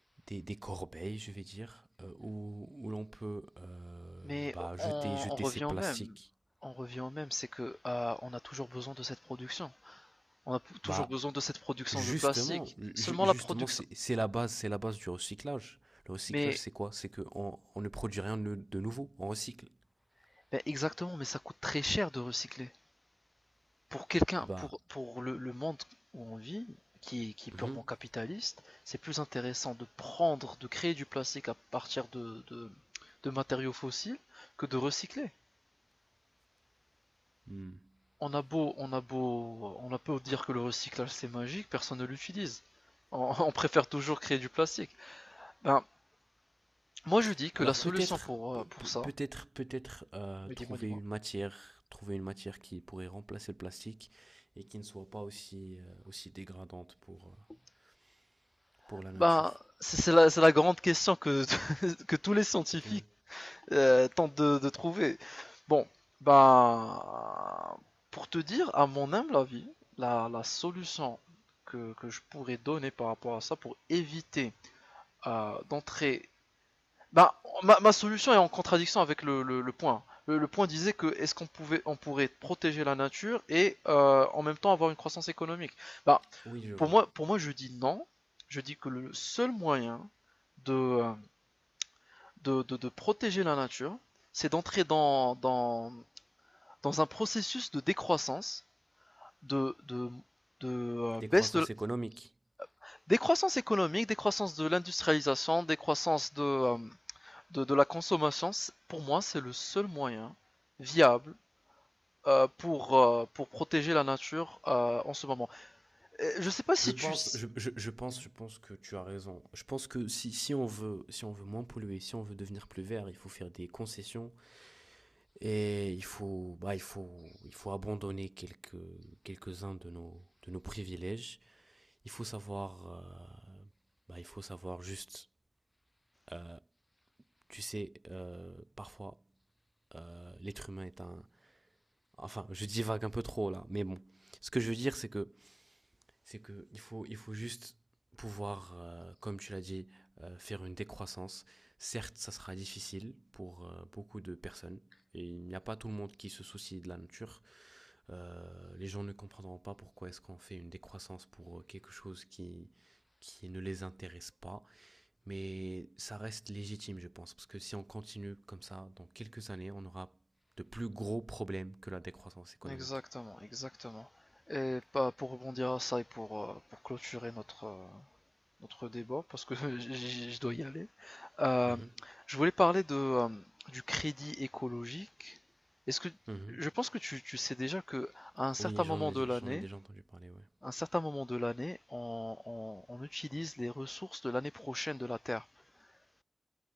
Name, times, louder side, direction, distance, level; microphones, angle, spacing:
voice 1, 0.3-6.3 10.8-11.2 11.9-19.8 24.5-24.7 27.5-28.0 37.5-38.0 47.2-57.5 57.8-58.3 58.9-59.4 62.8-63.0 86.5-86.9 101.2-102.3 116.5-133.7 134.1-135.3 136.3-136.6 137.5-139.2 139.9-141.6 142.2-145.8 146.2-147.7 148.1-170.2 170.6-173.0 181.7-181.9 186.3-186.7 188.6-190.5, right 2 dB, 30° right, 6.2 m, -42 dB
voice 2, 4.2-6.1 6.6-10.0 10.5-12.6 13.0-13.3 13.7-13.8 16.3-16.6 20.5-22.7 23.9-24.5 25.0-25.8 26.1-26.7 27.0-27.7 28.1-32.7 33.2-35.3 38.2-42.6 43.1-45.8 47.0-48.0 48.4-49.1 50.7-50.9 59.2-63.0 63.3-65.9 66.2-67.8 68.1-71.2 71.7-74.5 74.9-76.2 77.1-86.5 86.8-88.0 88.5-90.1 90.7-91.2 92.2-94.0 94.3-96.0 96.8-98.6 99.2-100.2 100.6-101.7 102.8-107.0 107.2-110.3 110.8-111.4 112.2-115.7 116.2-117.4 172.6-174.1 174.5-176.6 176.8-178.0 178.8-185.4 185.9-186.1 186.5-189.6 190.6-195.4, left 1 dB, 20° left, 0.9 m, -31 dB
wide cardioid pair, 85°, 0 cm